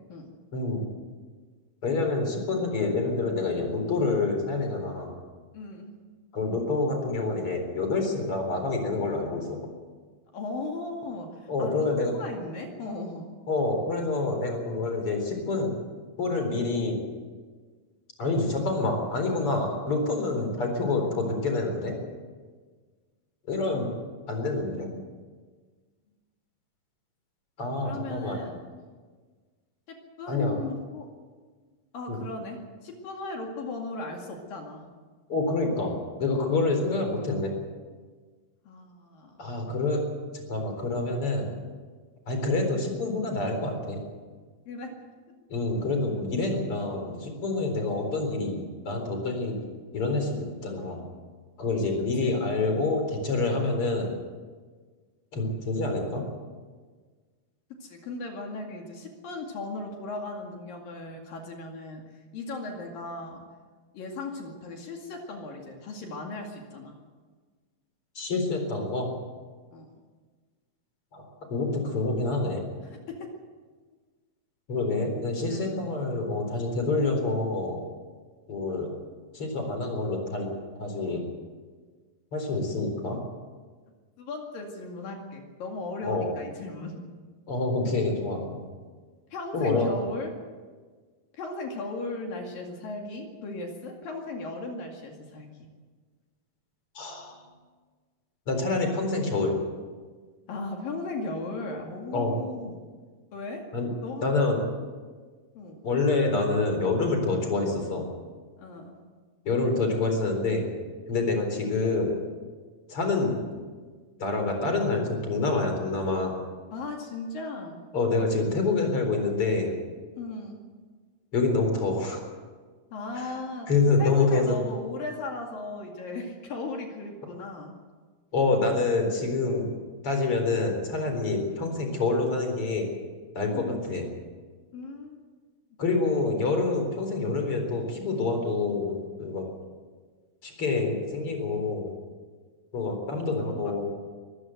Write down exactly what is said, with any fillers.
음. 왜냐하면 십 번, 예, 예를 들면 내가 이제 로또를 사야 되잖아. 음. 그럼 로또 같은 경우는 이제 여덟 시인가 마감이 되는 걸로 알고 있어. 어, 아, 어, 그러면 내가, 로또가 있네? 어. 어, 그래서 내가 그걸 이제 십 분 후를 미리, 아니지, 잠깐만. 아니구나. 로또는 발표가 더 늦게 되는데? 이런, 안 되는데? 아, 잠깐만. 그러면은 아니야. 십 분 후, 아, 응. 그러네. 십 분 후에 로또 번호를 알 수 없잖아. 어, 그러니까. 내가 그거를 생각을 못 했네. 아, 아, 그래, 잠깐만. 그러면은, 아니, 그래도 십 분 후가 나을 것 같아. 그래? 응, 그래도 미래니까 십 분 후에 내가 어떤 일이, 나한테 어떤 일이 일어날 수도 있잖아. 그걸 이제 미리 그치. 알고 대처를 하면은 괜- 되지 않을까? 그치. 근데 만약에 이제 십 분 전으로 돌아가는 능력을 가지면은 이전에 내가 예상치 못하게 실수했던 걸 이제 다시 만회할 수 있잖아. 실수했던 거? 어. 그것도 그러긴 하네. 그러게. 내가 실수했던 그, 걸 뭐 다시 되돌려서 뭐 실수 안 한 걸로 다리, 다시 할 수 있으니까. 두 번째 질문 할게. 너무 어, 어려우니까 이 질문. 어, 오케이, 좋아. 좀 평생 어려워. 겨울, 평생 겨울 날씨에서 살기 vs 평생 여름 날씨에서 살기. 난 차라리 평생 겨울. 아, 평생 겨울. 어, 오. 왜? 난, 너무, 나는 어, 원래 나는 여름을 더 좋아했었어. 어, 여름을 더 좋아했었는데, 근데 내가 지금 사는 나라가 다른 나라, 저 동남아야, 동남아. 아, 진짜? 어, 내가 지금 태국에 살고 있는데, 음. 여긴 너무 더워. 아, 그래서 너무 태국에 더워서, 너무 오래 살아서 이제 겨울이 그립구나. 어, 나는 지금 따지면은 차라리 평생 겨울로 사는 게 나을 것 음, 같아. 음. 그리고 여름, 평생 여름이면 또 피부 노화도 막 쉽게 생기고, 또 막 땀도 어, 마, 나고,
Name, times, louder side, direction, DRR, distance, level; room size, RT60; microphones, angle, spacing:
voice 1, 0.5-0.9 1.8-5.1 6.3-9.7 11.5-12.1 13.5-15.7 16.2-17.0 18.2-22.0 23.5-23.9 24.3-24.9 27.6-28.4 30.3-30.6 32.1-32.2 35.3-37.5 39.4-40.0 40.4-41.5 42.3-44.0 45.5-49.6 49.9-51.0 51.6-54.1 55.3-56.2 68.2-69.1 71.1-72.7 74.7-77.8 78.5-78.9 79.3-80.5 80.8-81.2 82.3-83.2 86.0-86.3 87.5-88.6 89.5-89.9 96.9-97.4 98.5-99.5 102.1-102.4 103.7-103.9 104.2-104.6 105.8-108.1 109.4-110.7 111.1-112.1 112.9-113.4 114.2-116.4 117.9-119.7 121.3-122.2 123.1-123.3 123.7-124.6 128.3-129.7 130.0-132.9 133.3-134.0 135.8-139.4 140.4-141.9 142.7-143.8, left 3 dB, 35° left, 4 dB, 4.7 m, -27 dB
voice 2, 5.5-5.9 10.3-13.3 27.8-28.6 29.9-31.1 31.9-34.9 38.7-39.4 44.7-45.0 52.2-52.4 57.8-63.4 63.9-67.0 69.7-69.9 72.8-73.3 75.4-75.8 84.2-87.1 89.3-90.4 91.3-95.7 100.5-102.9 103.3-103.7 104.0-104.3 105.6-105.8 106.9-107.1 108.6-109.0 111.1-111.4 116.7-117.8 120.2-120.6 122.9-123.7 124.0-127.7 131.3-131.6 133.5-133.9 134.7-135.2 143.5-143.8, left 2 dB, 65° left, 2 dB, 3.8 m, -37 dB
24.0 x 15.0 x 7.9 m, 1.5 s
omnidirectional pair, 4.6 m